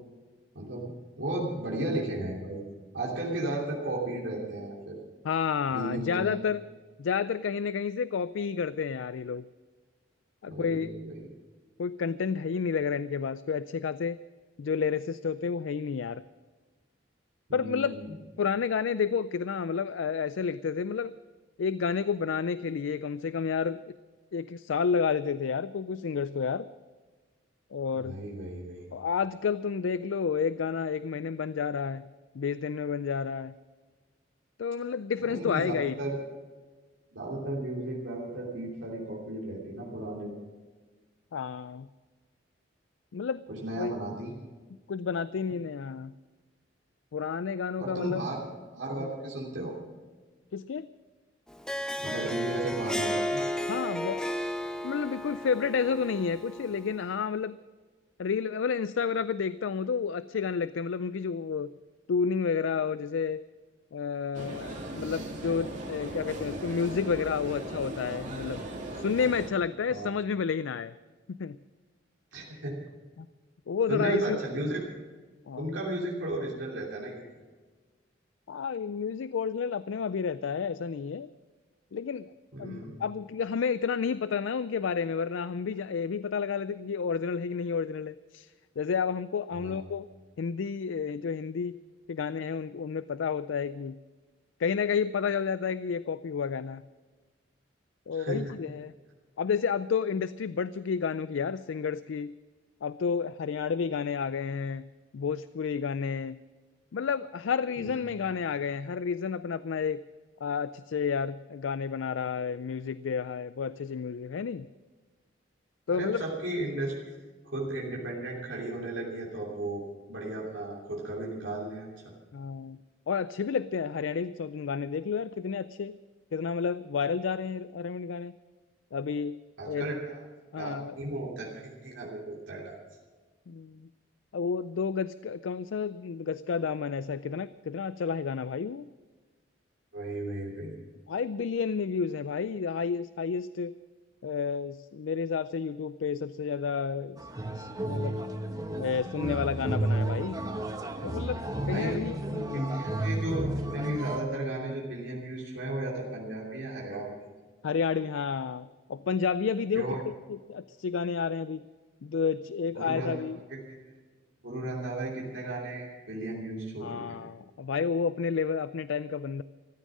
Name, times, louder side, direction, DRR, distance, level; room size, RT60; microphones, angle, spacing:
voice 1, 0.5-2.6 2.9-5.0 5.7-6.3 10.4-11.2 17.5-18.1 27.9-28.8 35.3-36.2 37.1-40.3 43.5-44.3 47.8-48.4 48.7-49.7 52.0-53.4 69.9-70.1 72.3-72.8 73.9-74.8 75.6-77.2 82.5-83.0 89.5-89.8 98.1-98.5 107.8-107.9 115.9-117.1 117.4-119.8 120.1-121.9 129.6-130.2 130.6-132.8 139.9-140.7 151.6-152.0 152.5-153.4 153.7-157.3 159.7-160.0 162.7-163.1 163.5-163.6 163.9-164.0 164.4-167.2, right 1 dB, 80° right, -4 dB, 3.0 m, -34 dB
voice 2, 5.2-6.6 7.0-9.5 10.4-10.9 11.8-14.2 14.6-16.2 17.5-18.0 18.4-21.1 21.6-24.0 24.3-26.7 27.7-28.2 28.9-32.1 32.3-33.5 34.6-36.0 41.3-41.9 43.1-43.4 43.8-44.0 44.9-46.1 47.1-48.2 49.0-49.1 50.5-50.9 53.7-54.3 54.8-57.6 58.2-61.7 62.1-63.4 63.9-68.6 68.9-70.9 71.3-71.6 73.2-73.3 73.7-74.4 75.5-75.8 78.5-81.3 81.9-82.3 82.6-90.1 90.4-91.8 92.1-94.0 94.6-96.8 98.1-98.9 99.4-102.3 102.8-104.9 105.1-106.4 106.9-110.0 110.4-114.7 115.9-116.2 122.3-122.8 123.1-126.0 126.3-128.3 128.9-129.4 129.7-129.9 130.5-130.9 133.5-133.9 134.3-138.9 141.1-143.7 144.2-147.3 147.6-148.2 148.8-150.4 151.0-151.4 151.7-152.7 157.6-161.6 162.0-163.4 166.8-169.4, left 6 dB, 85° left, 15 dB, 0.4 m, -30 dB
Harp, 51.5-56.9, equal, 5° left, 0.8 m, -33 dB
sound 1, 64.3-69.5, right 1 dB, 40° right, 2.7 m, -38 dB
sound 2, 147.2-154.2, right 1 dB, 20° right, 1.0 m, -32 dB
14.5 x 13.5 x 6.3 m, 1.4 s
head